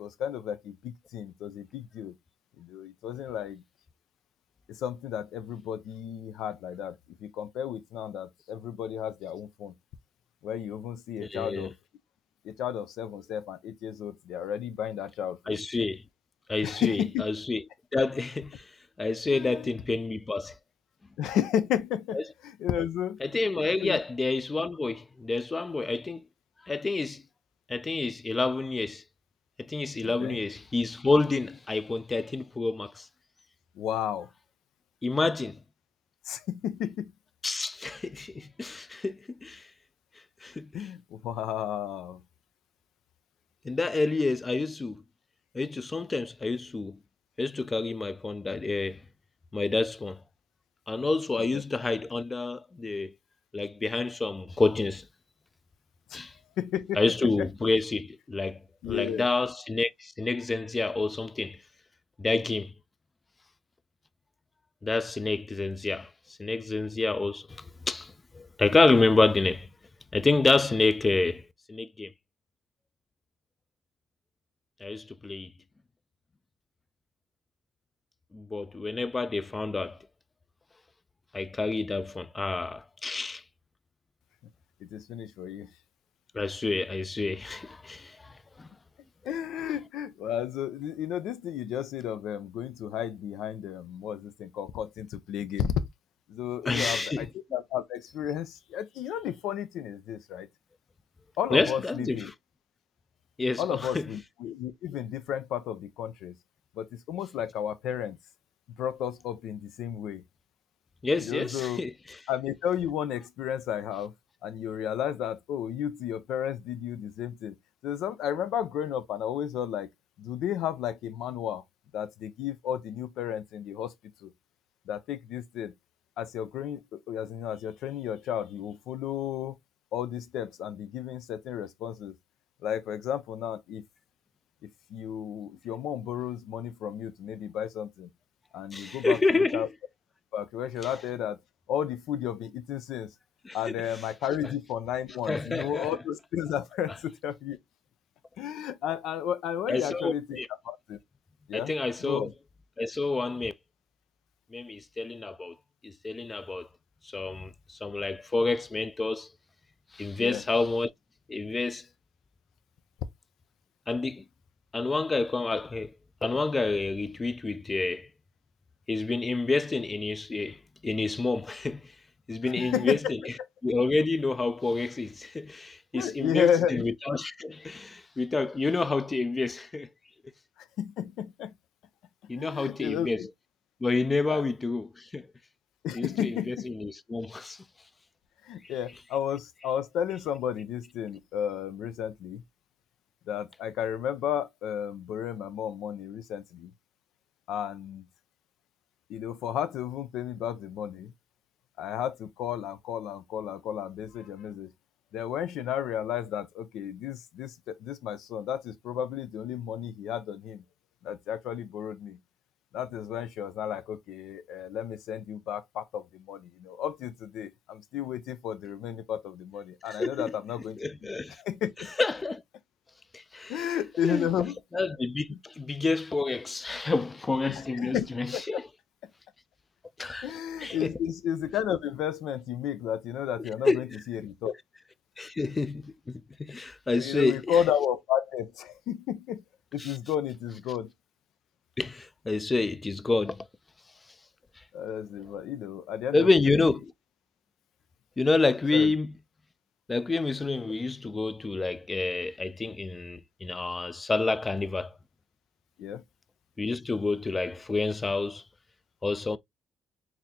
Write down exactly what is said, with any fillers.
was kind of like a big thing. It was a big deal. You know, it wasn't like it's something that everybody had like that. If you compare with now that everybody has their own phone, where you even see a child Yeah, of a child of seven, seven and eight years old, they're already buying that child I phone. swear, I swear, I swear that I swear that thing pain me pass. I, You know, so I think in my you know, area there is one boy. There's one boy. I think I think it's I think it's eleven years. I think it's eleven okay. years. He's holding iPhone thirteen Pro Max. Wow. Imagine. Wow. In that early years, I used to, I used to sometimes I used to, I used to carry my phone that uh, my dad's phone, and also I Okay. used to hide under the like behind some curtains. I used to press it like like Yeah. that snake snake Zenzia or something. That game, that snake Zenzia, snake Zenzia also. I can't remember the name. I think that snake uh, snake game. I used to play it, but whenever they found out I carry that phone, ah. It is finished for you. I swear, I swear. Well, so y- you know this thing you just said of um, going to hide behind um, what's this thing called cutting to play game. So you know, I've, I think I've, I've experienced. I think- You know, the funny thing is this, right? All of Yes, us that's live the in yes. all of us we, we, we live in different parts of the countries, but it's almost like our parents brought us up in the same way. You Yes, know, yes. so I may tell you one experience I have, and you realize that oh, you to your parents did you the same thing. So some I remember growing up, and I always felt like, do they have like a manual that they give all the new parents in the hospital that take this thing as you're growing, as you know, as you're training your child, you will follow all these steps and be given certain responses. Like for example, now if if you if your mom borrows money from you to maybe buy something, and you go back to the child back where she'll now tell you that all the food you've been eating since, and um, I carried it for nine months. You know, all those things are parents to tell you. And, and, wh- and when I you saw one actually think meme. about it, I yeah, think I saw go I saw one meme. Meme is telling about is telling about some some like forex mentors yeah, invest how much invest and the and one guy come out eh, and one guy eh, retweet with uh, he's been investing in his uh, in his mom. He's been investing. We already know how forex is. He's yeah. investing without without you know how to invest. You know how to You know, invest, but he never withdrew. He used to invest in his mom. yeah. I was I was telling somebody this thing um, recently that I can remember um, borrowing my mom money recently, and you know, for her to even pay me back the money, I had to call and call and call and call and message and message. Then when she now realized that okay, this this this my son, that is probably the only money he had on him that he actually borrowed me. That is when she was now like, okay, uh, let me send you back part of the money. You know, up till today, I'm still waiting for the remaining part of the money, and I know that I'm not going to see it. You know, That's the big biggest forex forex investment. it's, it's, it's the kind of investment you make that you know that you're not going to see a return. I You know, we say, call that one market. It is gone. It is gone. I say it is gone. Honestly, but you know, at the end of Even the you know, day, you know, like sorry. we, like we Muslim, we used to go to like, uh, I think in in our Salah Carnival, Yeah. we used to go to like friends' house or some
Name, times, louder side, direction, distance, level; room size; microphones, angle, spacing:
voice 1, 0.0-2.2 2.6-3.6 4.7-9.8 10.4-11.8 12.4-15.6 16.6-17.2 19.3-19.7 21.2-23.2 23.8-24.0 30.0-30.4 33.7-34.3 36.2-37.1 40.7-42.2 51.4-51.6 56.1-56.2 56.6-57.0 57.4-57.5 58.8-59.3 84.8-85.7 89.2-95.8 96.3-100.5 101.4-102.3 103.6-106.4 106.7-108.2 108.8-110.2 111.2-111.8 112.3-114.1 114.4-117.6 117.8-119.9 120.2-121.6 121.9-124.3 124.9-125.7 126.2-129.6 129.9-132.2 132.6-133.8 134.6-138.1 138.5-139.7 140.3-141.4 141.7-143.1 143.5-147.6 148.4-150.4 150.6-151.0 151.5-152.3 160.2-160.4 172.4-173.5 175.9-176.8 180.6-181.6 182.2-183.3 184.3-184.5 185.8-186.6 188.4-192.4 193.3-196.7 197.5-198.1 199.1-201.1 201.8-204.7 205.1-210.6 211.0-212.2 212.7-220.9 221.4-221.9 223.5-224.5 225.3-225.4 227.5-228.0 228.3-228.6 229.0-229.1 230.2-234.5 236.9-239.4 239.7-240.9 244.7-246.7 248.7-248.9 255.8-256.0, left 10 dB, 85° left, 0.5 m, -33 dB
voice 2, 11.2-11.7 15.5-16.0 16.5-17.6 17.9-18.6 19.0-20.5 22.1-22.2 23.2-26.2 26.6-27.2 27.7-29.0 29.6-33.1 35.0-35.6 37.4-39.6 40.4-40.7 43.6-45.0 45.5-47.0 47.4-49.0 49.5-50.2 50.9-53.1 53.5-55.0 56.1-56.3 57.0-58.6 58.9-61.6 62.2-62.7 64.8-66.1 66.4-69.7 70.1-71.4 71.7-72.1 74.8-75.5 78.3-80.0 81.3-83.4 86.3-88.2 88.6-88.7 96.7-97.3 101.5-102.2 103.4-104.1 111.0-111.9 138.7-139.7 143.5-143.7 145.3-145.9 149.7-150.5 151.5-152.3 152.8-153.5 154.5-155.6 155.8-156.7 157.1-159.3 159.9-160.9 161.3-161.8 163.9-164.2 164.7-165.9 166.2-168.1 168.9-171.8 172.3-173.0 173.6-179.9 182.3-183.2 183.8-185.3 185.9-187.6 219.9-220.3 220.8-221.4 222.0-222.4 223.1-223.6 224.0-224.3 224.7-228.6 230.0-230.3 230.6-230.9 233.7-233.8 235.2-237.4 239.8-239.9 241.8-243.5 246.1-246.9 248.2-249.1 249.9-254.9 256.6-258.4 259.0-259.4, left 3 dB, 25° left, 0.4 m, -28 dB
4.0 x 2.7 x 2.7 m
cardioid pair, 90°, 0 cm